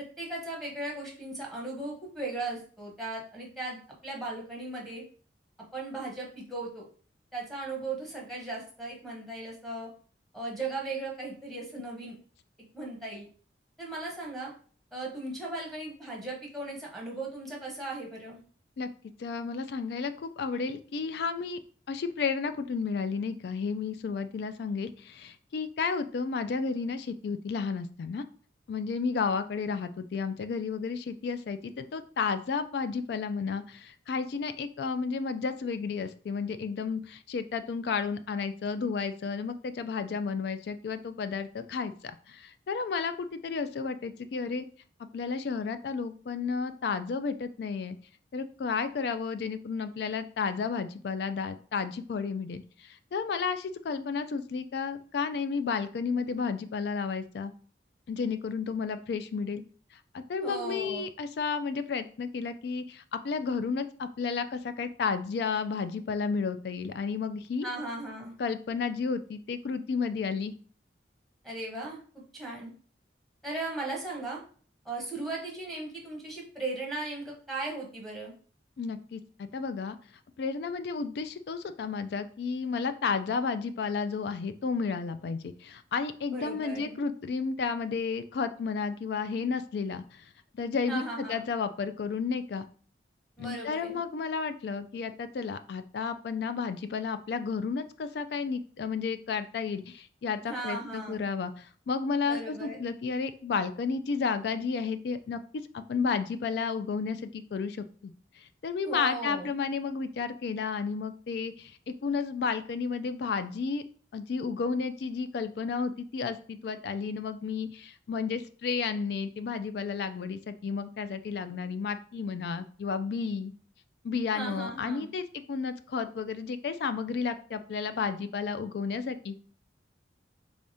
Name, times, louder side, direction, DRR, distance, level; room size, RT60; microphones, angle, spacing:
voice 1, 0.0-5.0 5.7-6.9 7.3-9.9 10.3-12.1 12.7-13.3 13.8-14.5 14.9-18.4 60.4-61.1 67.6-68.4 71.4-72.0 72.3-72.7 73.4-74.4 74.8-78.3 86.3-87.0 90.9-91.4 93.4-94.0 100.4-101.3 102.2-102.8 108.8-109.5 124.3-125.1, right 2 dB, ahead, -3 dB, 0.9 m, -37 dB
voice 2, 19.2-21.6 21.9-28.2 28.7-41.9 42.3-44.7 45.1-48.0 48.3-57.5 58.1-59.6 59.9-67.7 68.4-70.5 78.8-80.0 80.4-90.3 90.6-92.7 93.4-113.8 114.1-123.5 124.0-129.4, left 5 dB, 60° left, 11 dB, 0.3 m, -32 dB
3.5 x 3.4 x 2.6 m, 0.43 s
head